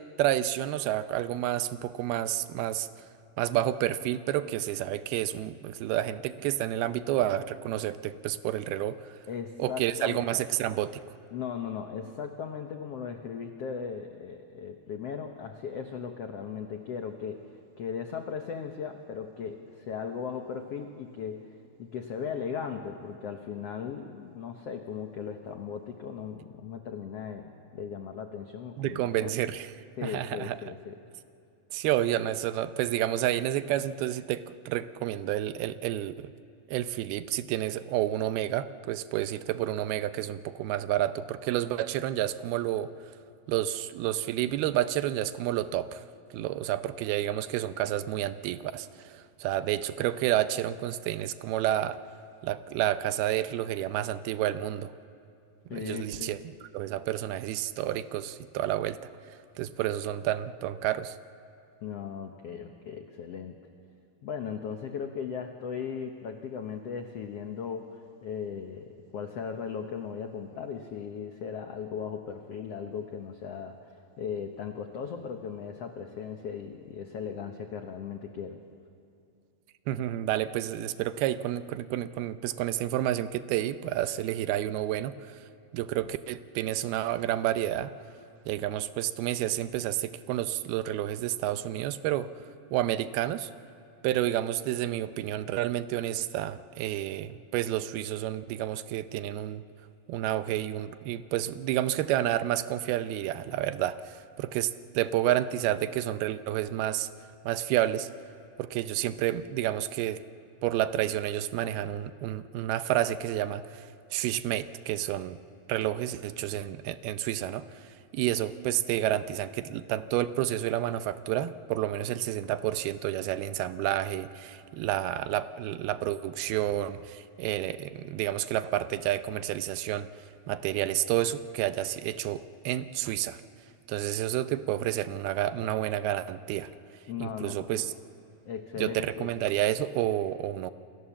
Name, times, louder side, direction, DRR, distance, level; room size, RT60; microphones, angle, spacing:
voice 1, 0.2-2.9 3.4-9.0 9.6-11.0 28.8-29.7 30.0-30.6 31.7-36.3 36.7-42.9 43.5-46.0 46.3-52.0 52.4-54.9 55.7-56.4 56.7-59.0 59.3-61.2 79.9-85.4 85.7-87.9 88.5-92.3 92.7-93.5 94.0-99.6 100.1-107.1 107.5-108.1 108.6-110.2 110.6-113.9 114.1-115.4 115.7-130.1 130.5-133.4 133.9-136.7 137.2-137.9 138.8-140.7, right 13 dB, 80° right, 12 dB, 2.6 m, -30 dB
voice 2, 9.3-10.3 11.3-29.3 30.0-31.0 55.7-56.4 61.8-63.6 64.2-73.8 74.2-78.6 137.1-137.9 138.4-139.3, left 7 dB, 85° left, 5 dB, 1.4 m, -37 dB
28.5 x 25.0 x 7.3 m, 2.5 s
omnidirectional pair, 4.5 m